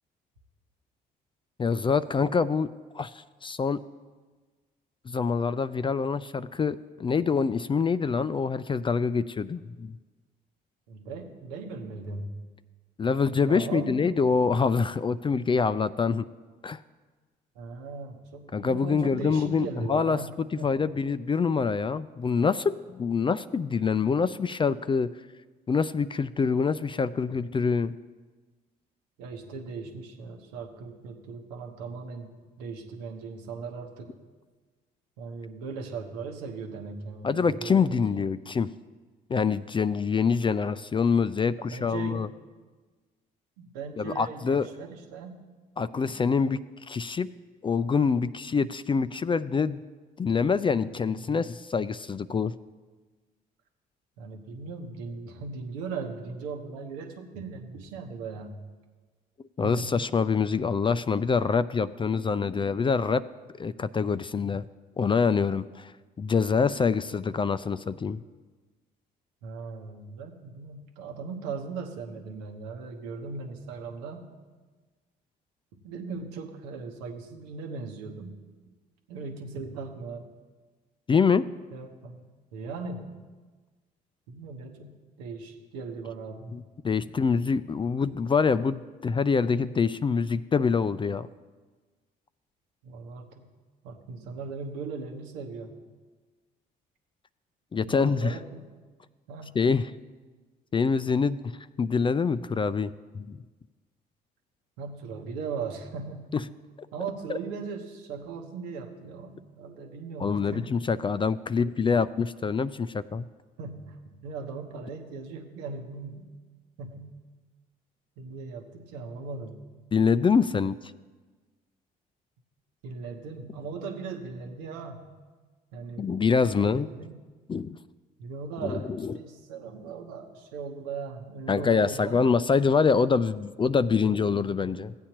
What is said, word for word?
Ya Zuhat kanka bu son zamanlarda viral olan şarkı neydi, onun ismi neydi lan? O herkes dalga geçiyordu. Ne, Label miydi? Level C beş miydi Allah. neydi o havla o tüm ülkeyi havlatan. Ha, çok Kanka bugün bugün çok gördüm, değişik bugün geldi hala bana. Spotify'da bir, bir numara ya. Bu nasıl bu nasıl bir dilen, bu nasıl bir şarkı, bu nasıl bir kültür, bu nasıl bir şarkı kültürü? Ya işte değişmiş ya. Şarkı kültürü falan tamamen değişti bence. İnsanlar artık yani böyle şarkıları seviyor demek yani. Acaba kim dinliyor, kim? Yani gen- yeni jenerasyon mu, Z kuşağı Bence mı? Ya bir bence Z aklı kuşlar işte. aklı senin bir kişi, olgun bir kişi, yetişkin bir kişi böyle dinlemez, yani kendisine saygısızlık olur. Yani bilmiyorum din, dinliyorlar. Birinci olduğuna göre çok dinlenmiş yani bayağı. O da saçma bir müzik Allah aşkına. Bir de rap yaptığını zannediyor ya. Bir de rap e, kategorisinde. Ona yanıyorum. Cezaya saygısızlık, anasını satayım. Ha, ben bilmiyorum. Adamın tarzını da sevmedim ben ya. Gördüm ben Instagram'da. Bilmiyorum çok e, saygısız birine benziyordum. Öyle kimseyi takma. Değil mi? Şey yapma. E Yani bilmiyorum ya çok değişik geldi bana abi. Değişti müzik. Bu var ya, bu her yerdeki değişim müzikte bile oldu ya. Vallahi artık, artık insanlar demek böylelerini seviyor. Geçen Senin ha, şey şeyin müziğini dinledin mi, Tur abi? ha Turabi de var. Ama Turabi bence şaka olsun diye yaptı ya. Hatta bilmiyorum Oğlum ne artık. biçim şaka, adam klip bile yapmıştı, ne biçim şaka. Ne adamın paraya ihtiyacı yok yani. Bunu niye yaptık ki anlamadım. Dinledin mi sen hiç? Dinledim ama o da biraz dinlendi ha. Yani Biraz mı? bir o da işte Instagram'da o da şey oldu da ya ünlü Kanka oldu da. yasaklanmasaydı var ya, o da o da birinci olurdu bence.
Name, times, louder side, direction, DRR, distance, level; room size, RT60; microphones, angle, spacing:
voice 1, 1.6-3.8 5.1-9.9 13.0-16.3 16.6-16.8 18.5-25.1 25.7-28.0 37.2-38.7 39.3-42.3 44.0-44.7 45.8-46.6 46.9-47.3 47.6-49.8 50.2-52.5 59.6-63.2 63.6-64.6 65.0-65.9 66.2-68.2 81.1-81.5 86.5-91.3 97.7-98.4 99.6-100.0 100.7-101.4 101.8-103.4 106.3-106.4 110.2-113.3 119.9-120.8 126.0-126.9 127.5-127.8 128.6-129.2 131.5-134.9, left 5 dB, 25° left, 14 dB, 0.4 m, -25 dB
voice 2, 10.9-12.3 13.5-14.1 17.5-20.8 29.2-34.1 35.2-38.3 41.6-42.3 43.6-45.3 54.2-58.6 59.6-59.9 69.4-74.3 75.7-78.3 79.1-80.3 81.7-82.2 82.5-83.1 84.3-86.6 92.8-93.5 93.8-95.8 97.8-98.7 99.3-99.6 104.8-106.3 106.9-111.0 113.6-114.0 114.2-116.3 116.8-117.1 118.2-119.6 122.8-125.0 125.7-126.1 126.4-127.2 128.2-132.2, right 4 dB, 85° right, 3 dB, 1.2 m, -38 dB
16.0 x 8.5 x 3.0 m, 1.3 s
hypercardioid pair, 60°, 20 cm